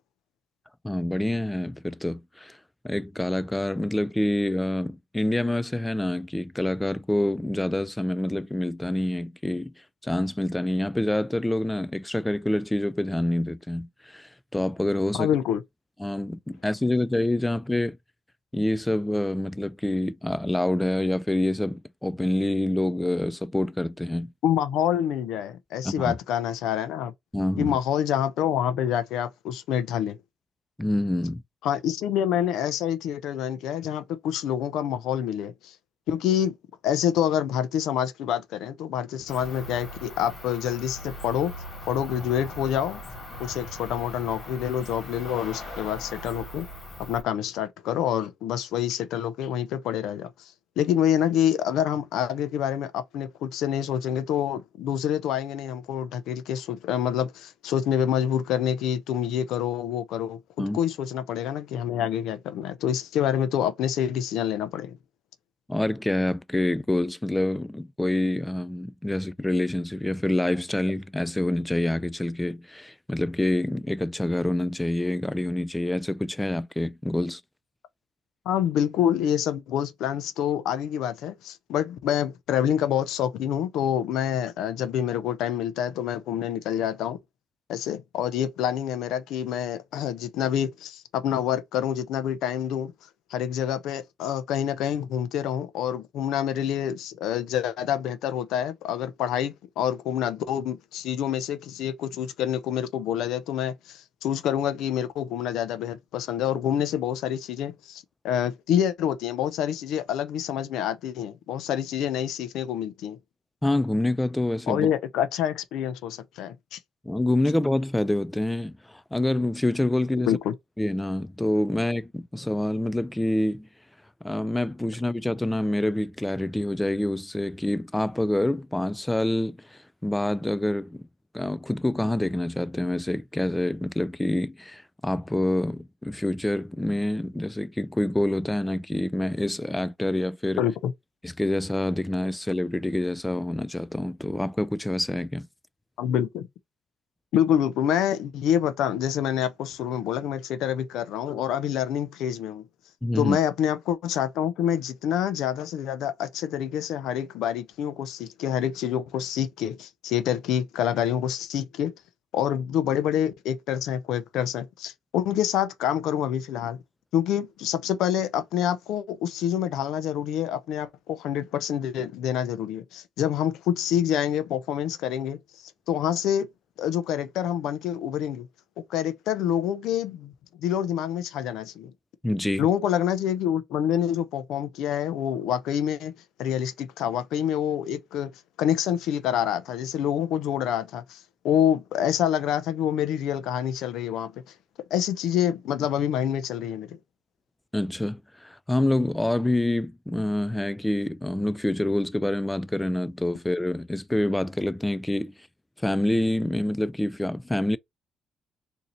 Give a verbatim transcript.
हाँ बढ़िया है फिर तो। एक कलाकार मतलब कि अ, इंडिया में वैसे है ना कि कलाकार को ज़्यादा समय मतलब कि मिलता नहीं है कि चांस मिलता नहीं, यहाँ पे ज़्यादातर लोग ना एक्स्ट्रा करिकुलर चीज़ों पे ध्यान नहीं देते हैं। तो आप अगर हो हाँ सके बिल्कुल। अम, ऐसी जगह चाहिए जहाँ पे ये सब अ, मतलब कि अलाउड है या फिर ये सब ओपनली लोग सपोर्ट करते हैं। माहौल मिल जाए, ऐसी हाँ बात कहना चाह रहे हैं ना आप? हाँ कि हाँ। माहौल जहाँ पे हो वहां पे जाके आप उसमें ढलें। हम्म हम्म। हाँ, इसीलिए मैंने ऐसा ही थिएटर ज्वाइन किया है जहाँ पे कुछ लोगों का माहौल मिले। क्योंकि ऐसे तो अगर भारतीय समाज की बात करें तो भारतीय समाज में क्या है कि आप जल्दी से पढ़ो, पढ़ो ग्रेजुएट हो जाओ, कुछ एक छोटा मोटा नौकरी ले लो, जॉब ले लो, और उसके बाद सेटल होके अपना काम स्टार्ट करो, और बस वही सेटल होके वहीं पे पड़े रह जाओ। लेकिन वही है ना कि अगर हम आगे के बारे में अपने खुद से नहीं सोचेंगे तो दूसरे तो आएंगे नहीं हमको ढकेल के सोच अ, मतलब सोचने पे मजबूर करने की तुम ये करो वो करो। खुद हाँ। को ही सोचना पड़ेगा ना कि हमें आगे क्या करना है, तो इसके बारे में तो अपने से ही डिसीजन लेना पड़ेगा। और क्या है आपके गोल्स मतलब कोई अम, जैसे कि रिलेशनशिप या फिर लाइफस्टाइल ऐसे होने चाहिए आगे चल के, मतलब कि एक अच्छा घर होना चाहिए, गाड़ी होनी चाहिए, ऐसा कुछ है आपके गोल्स? हाँ बिल्कुल, ये सब गोल्स प्लान्स तो आगे की बात है। बट मैं ट्रैवलिंग का बहुत शौकीन हूँ, तो मैं अ, जब भी मेरे को टाइम मिलता है तो मैं घूमने निकल जाता हूँ ऐसे। और ये प्लानिंग है मेरा कि मैं अ, जितना भी अपना वर्क करूँ, जितना भी टाइम दूँ, हर एक जगह पे अ, कहीं ना कहीं घूमते रहूँ। और घूमना मेरे लिए अ, ज़्यादा बेहतर होता है। अगर पढ़ाई और घूमना दो चीज़ों में से किसी एक को चूज करने को मेरे को बोला जाए तो मैं चूज करूंगा कि मेरे को घूमना ज़्यादा बेहद पसंद है। और घूमने से बहुत सारी चीज़ें क्लियर होती हैं, बहुत सारी चीजें अलग भी समझ में आती हैं, बहुत सारी चीजें नई सीखने को मिलती हैं। हाँ घूमने का तो वैसे और ये एक अच्छा एक्सपीरियंस हो सकता है। हाँ, घूमने का बहुत फायदे होते हैं। अगर फ्यूचर गोल की जैसे बिल्कुल। ये है ना, तो मैं एक सवाल मतलब कि अ, मैं पूछना भी चाहता हूँ ना, मेरे भी क्लैरिटी हो जाएगी उससे कि आप अगर पाँच साल बाद अगर अ, खुद को कहाँ देखना चाहते हैं वैसे, कैसे मतलब कि आप फ्यूचर में जैसे कि कोई गोल होता है ना कि मैं इस एक्टर या फिर बिल्कुल। इसके जैसा दिखना, इस सेलिब्रिटी के जैसा होना चाहता हूँ, तो आपका कुछ वैसा है क्या? अब बिल्कुल बिल्कुल बिल्कुल मैं ये बता, जैसे मैंने आपको शुरू में बोला कि मैं थिएटर अभी कर रहा हूँ और अभी लर्निंग फेज में हूँ। तो हम्म मैं अपने आप को चाहता हूँ कि मैं जितना ज्यादा से ज्यादा अच्छे तरीके से हर एक बारीकियों को सीख के, हर एक चीजों को सीख के, थिएटर की कलाकारियों को सीख के, और जो बड़े बड़े एक्टर्स हैं, को एक्टर्स हैं, उनके साथ काम करूँ अभी फिलहाल। क्योंकि सबसे पहले अपने आप को उस चीजों में ढालना जरूरी है, अपने आप को हंड्रेड परसेंट दे, देना जरूरी है। जब हम खुद सीख जाएंगे, परफॉर्मेंस करेंगे, तो वहां से जो कैरेक्टर हम बन के उभरेंगे, वो कैरेक्टर लोगों के दिल और दिमाग में छा जाना चाहिए। जी। लोगों को लगना चाहिए कि उस बंदे ने जो परफॉर्म किया है वो वाकई में रियलिस्टिक था, वाकई में वो एक कनेक्शन फील करा रहा था, जैसे लोगों को जोड़ रहा था। वो ऐसा लग रहा था कि वो मेरी रियल कहानी चल रही है वहां पे। तो ऐसी चीजें मतलब अभी माइंड में चल रही है मेरे। अच्छा, हम लोग और भी अ, है कि हम लोग फ्यूचर गोल्स के बारे में बात कर रहे हैं ना, तो फिर इस पे भी बात कर लेते हैं कि फैमिली में मतलब कि फैमिली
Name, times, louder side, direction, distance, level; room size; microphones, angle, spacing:
voice 1, 0.8-2.6 2.8-9.7 10.0-15.3 16.0-18.0 18.5-24.3 25.8-26.1 27.3-27.8 30.8-31.4 60.6-60.8 65.7-77.4 113.6-114.9 117.0-120.4 120.8-123.7 124.2-131.0 131.3-140.6 141.2-145.5 153.0-153.4 182.2-182.7 197.7-205.3 205.8-207.8, left 1 dB, 10° left, 0.3 m, -27 dB
voice 2, 15.2-15.6 24.4-27.1 27.6-30.2 31.6-35.8 36.1-36.5 36.8-41.5 41.9-43.0 43.4-46.7 47.0-50.3 50.8-65.0 78.5-87.2 87.7-92.9 93.3-113.2 114.7-116.8 120.3-120.5 140.6-140.9 146.0-146.5 147.3-152.6 153.2-161.9 162.3-166.8 167.1-175.4 175.9-176.5 176.8-178.5 178.9-180.3 180.6-181.9 182.6-186.1 186.4-191.2 191.4-194.3 194.9-197.0, left 10 dB, 85° left, 0.5 m, -27 dB
Cricket, 39.3-47.2, left 1 dB, 50° left, 1.8 m, -40 dB
4.0 x 2.7 x 2.9 m
cardioid pair, 90°, 0 cm